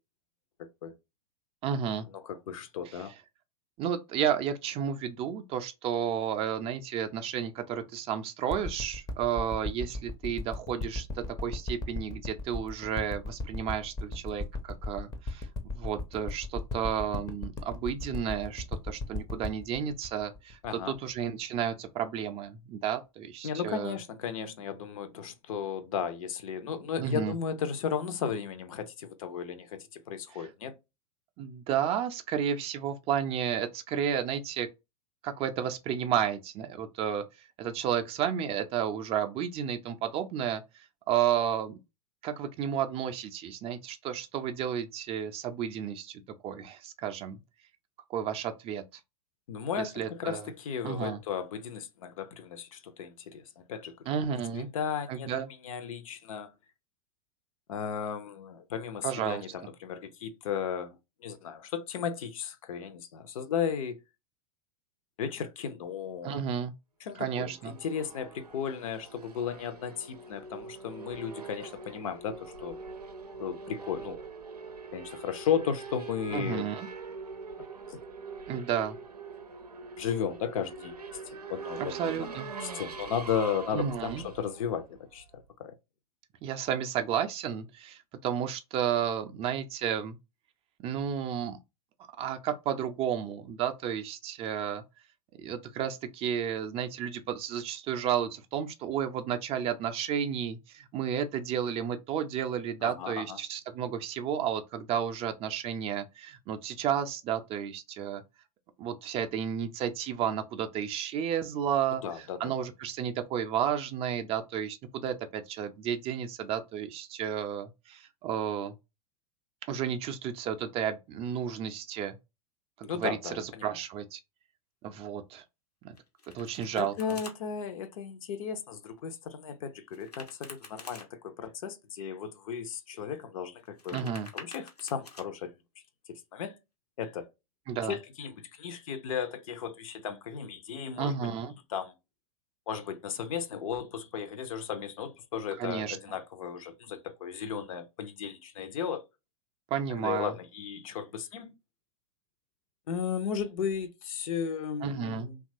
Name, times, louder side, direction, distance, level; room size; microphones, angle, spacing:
voice 1, 1.6-2.1 3.8-20.6 20.9-24.0 27.0-27.4 30.4-30.5 31.4-34.7 35.2-41.8 42.2-47.4 48.1-48.8 50.0-50.5 50.8-51.2 54.1-54.7 55.1-55.5 59.0-59.4 66.2-66.7 67.1-67.7 76.3-76.9 78.5-79.0 81.8-82.5 83.7-84.3 86.4-90.2 90.8-91.6 92.2-94.8 95.4-108.2 108.8-112.0 112.4-118.7 119.7-122.2 122.8-124.2 124.8-125.4 125.8-125.9 126.3-127.2 133.9-134.3 137.7-138.0 141.0-141.5 145.6-146.0 149.7-150.3 154.8-155.3, right 9 dB, 30° right, 0.4 m, -32 dB
voice 2, 2.1-3.1 20.6-21.0 23.4-30.7 49.5-53.9 54.5-56.5 57.7-64.0 65.2-66.4 67.0-72.8 73.4-74.2 74.9-76.7 77.9-78.0 80.0-82.3 82.6-85.7 102.8-103.4 112.0-112.5 122.8-123.8 126.8-134.1 134.3-135.5 136.1-136.6 137.0-137.3 137.9-141.3 141.7-141.9 142.7-149.0 149.9-151.5 152.9-155.4, left 7 dB, 60° left, 0.6 m, -35 dB
sound 1, 8.5-21.3 21.8-21.9, left 2 dB, 20° left, 0.5 m, -36 dB
Race car auto racing / Accelerating revving vroom, 67.3-85.4, right 4 dB, 85° right, 0.5 m, -43 dB
Domestic sounds home sounds, 126.0-127.4 129.9-131.1 133.6-135.2, left 3 dB, 90° left, 0.8 m, -47 dB
2.8 x 2.3 x 2.6 m
figure-of-eight pair, 95°, 20 cm